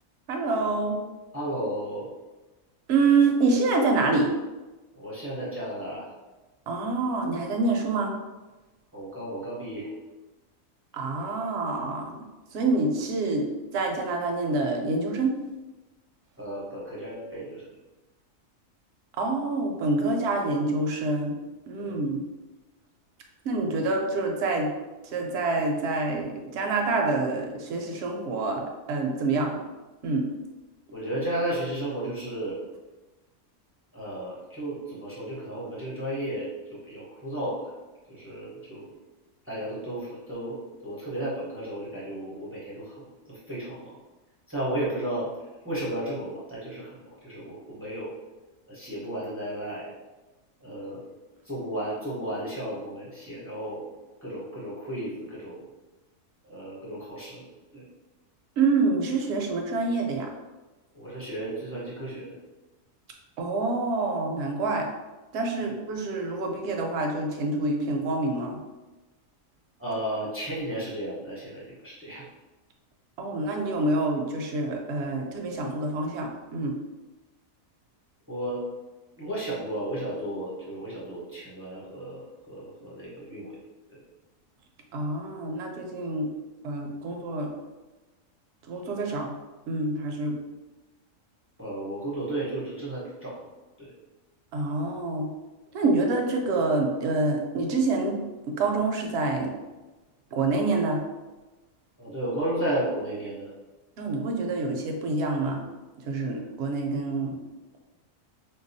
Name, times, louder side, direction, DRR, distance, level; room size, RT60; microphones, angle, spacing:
voice 1, 0.3-1.0 2.9-4.3 6.7-8.1 10.9-12.2 12.5-13.5 13.7-15.3 19.2-21.3 21.7-22.2 23.4-24.7 25.0-29.6 30.0-30.3 58.6-60.3 63.4-64.9 65.3-68.6 73.2-76.8 84.9-86.3 86.6-87.5 88.7-89.3 89.7-90.4 94.5-95.3 95.7-98.2 98.5-99.5 100.3-101.0 104.0-105.6 106.0-107.4, right 3 dB, 60° right, 1 dB, 0.8 m, -26 dB
voice 2, 1.3-2.1 4.9-6.1 8.9-9.9 16.4-17.7 21.8-21.9 30.9-32.6 33.9-37.7 38.1-38.9 39.4-44.0 44.5-45.3 45.6-48.1 48.7-49.9 50.6-51.1 51.4-53.8 54.2-55.6 56.4-57.5 57.7-57.9 60.9-62.3 65.6-65.7 69.8-72.2 78.3-78.6 79.2-83.6 83.9-84.0 91.6-93.4 93.8-93.9 102.0-103.5, right 1 dB, 15° right, -7 dB, 0.6 m, -33 dB
4.6 x 2.2 x 2.6 m, 1.2 s
omnidirectional pair, 1.4 m